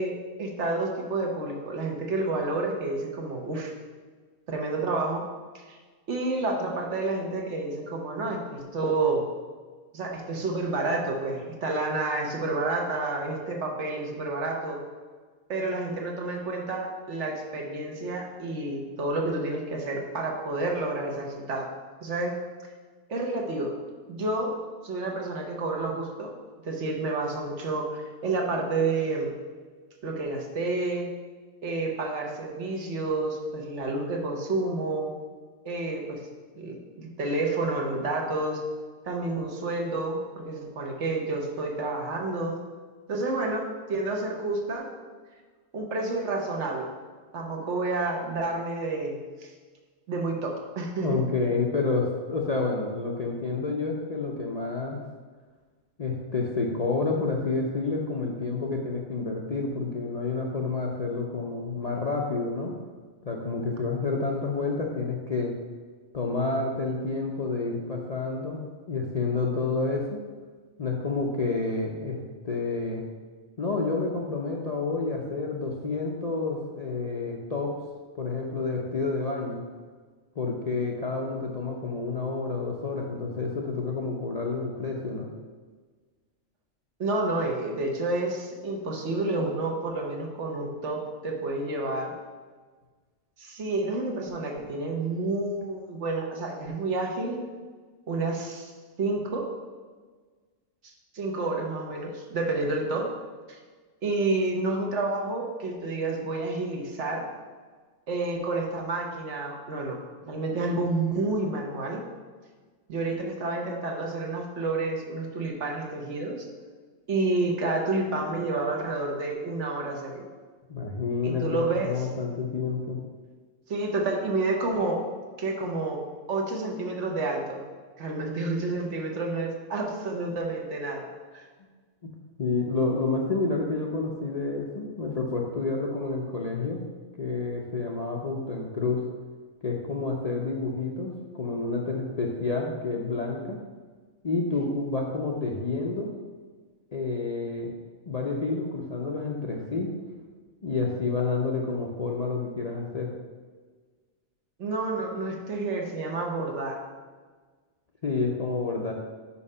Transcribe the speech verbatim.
Está dos tipos de público, la gente que lo valora, que dice como, uff, tremendo trabajo, y la otra parte de la gente que dice como, no, es que esto, o sea, esto es súper barato, pues, esta lana es súper barata, este papel es súper barato, pero la gente no toma en cuenta la experiencia y todo lo que tú tienes que hacer para poder lograr ese resultado. Entonces, es relativo. Yo soy una persona que cobra lo justo, es decir, me baso mucho en la parte de lo que gasté, eh, pagar servicios, pues la luz que consumo, eh, pues el el teléfono, los datos, también un sueldo, porque se supone que yo estoy trabajando. Entonces, bueno, tiendo a ser justa, un precio razonable. Tampoco voy a darme de, de muy top. Ok, pero, o sea, bueno, lo que entiendo yo es que lo que más este, se cobra, por así decirlo, es como el tiempo que tienes que invertir, porque no hay una forma de hacerlo como más rápido, ¿no? O sea, como que si vas a hacer tantas vueltas, tienes que tomarte el tiempo de ir pasando y haciendo todo eso. No es como que, este, no, yo me comprometo a hoy a hacer doscientos eh, tops, por ejemplo, de vestido de baño, porque cada uno te toma como una hora o dos horas, entonces eso te toca como cobrarle un precio, ¿no? No, no, eh, de hecho es imposible, uno por lo menos con un top te puede llevar. Si eres una persona que tiene muy buena, o sea, que es muy ágil, unas cinco, cinco horas más o menos, dependiendo del top. Y no es un trabajo que tú digas voy a agilizar eh, con esta máquina. No, no, realmente es algo muy manual. Yo ahorita que estaba intentando hacer unas flores, unos tulipanes tejidos, y cada tulipán me llevaba alrededor de una hora hacerlo. Y tú Imagínate, lo no, ves, tanto tiempo. sí, total, y mide como, ¿qué? Como ocho centímetros de alto. Realmente ocho centímetros no es absolutamente nada. Y lo, lo más similar que yo conocí de eso, me tocó estudiarlo como en el colegio, que se llamaba punto en cruz, que es como hacer dibujitos, como en una tela especial que es blanca, y tú vas como tejiendo eh, varios hilos, cruzándolos entre sí, y así vas dándole como forma a lo que quieras hacer. No, no, no es tejer, se llama bordar. Sí, es como verdad.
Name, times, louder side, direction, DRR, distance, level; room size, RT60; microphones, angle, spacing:
voice 1, 0.0-3.7 4.5-5.3 5.5-5.8 6.1-9.3 9.9-14.8 15.5-21.7 22.0-22.4 23.1-23.7 24.1-24.5 24.8-26.3 26.6-29.3 30.0-31.1 31.6-35.1 35.6-36.2 36.6-38.6 39.0-42.6 43.1-44.9 45.7-46.9 47.3-49.5 50.1-51.2 87.0-92.1 93.4-97.4 98.1-98.7 99.0-99.5 100.8-103.1 104.0-107.2 108.1-110.0 110.3-112.0 112.9-116.5 117.1-120.3 121.2-121.9 123.7-125.0 125.4-126.0 126.3-127.6 128.0-131.5 154.6-156.8, right 2 dB, 60° right, 1 dB, 1.3 m, -29 dB
voice 2, 51.0-55.0 56.0-62.7 63.2-65.5 66.1-70.2 70.8-73.1 73.6-77.7 78.2-79.6 80.4-85.3 120.7-123.0 132.4-136.8 137.2-139.0 139.6-143.6 144.2-146.1 146.9-147.7 148.1-149.9 150.6-153.1 158.0-158.9, left 3 dB, 40° left, -1 dB, 0.6 m, -29 dB
5.6 x 4.9 x 5.4 m, 1.4 s
omnidirectional pair, 1.4 m